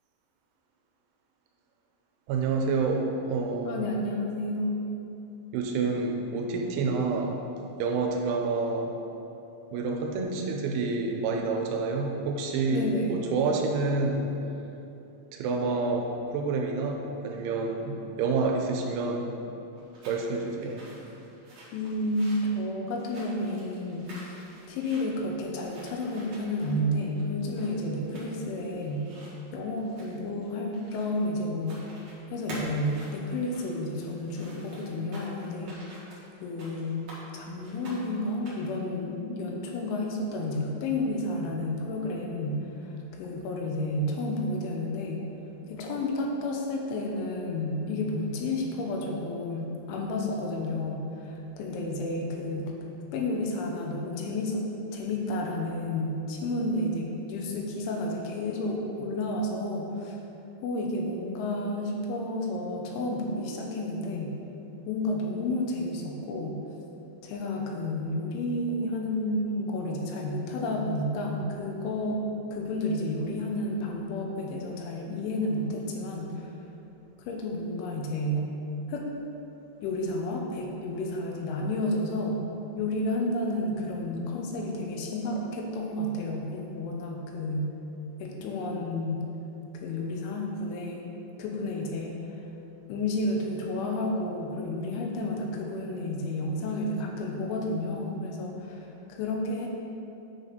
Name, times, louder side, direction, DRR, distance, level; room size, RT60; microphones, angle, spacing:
voice 1, 2.3-3.0 3.3-3.8 5.5-7.4 7.8-8.9 9.7-14.3 15.3-16.1 16.3-19.3 20.0-20.8, right 4 dB, 85° right, 2 dB, 3.0 m, -28 dB
voice 2, 3.6-4.8 12.7-13.3 21.7-29.1 29.5-31.8 32.3-35.7 36.4-37.1 37.3-45.2 45.7-52.7 53.1-54.6 54.9-60.2 60.6-64.3 64.9-66.6 67.2-72.2 72.5-76.5 77.2-78.4 78.9-79.0 79.8-82.4 82.7-87.7 88.2-89.2 89.8-91.1 91.4-92.2 92.9-99.7, left 1 dB, 80° left, 0 dB, 3.1 m, -31 dB
sound 1, 19.7-31.3 31.6-32.2 32.5-37.2 37.6-38.8, right 1 dB, 60° right, 1.7 m, -47 dB
9.0 x 4.2 x 5.0 m, 2.9 s
omnidirectional pair, 5.6 m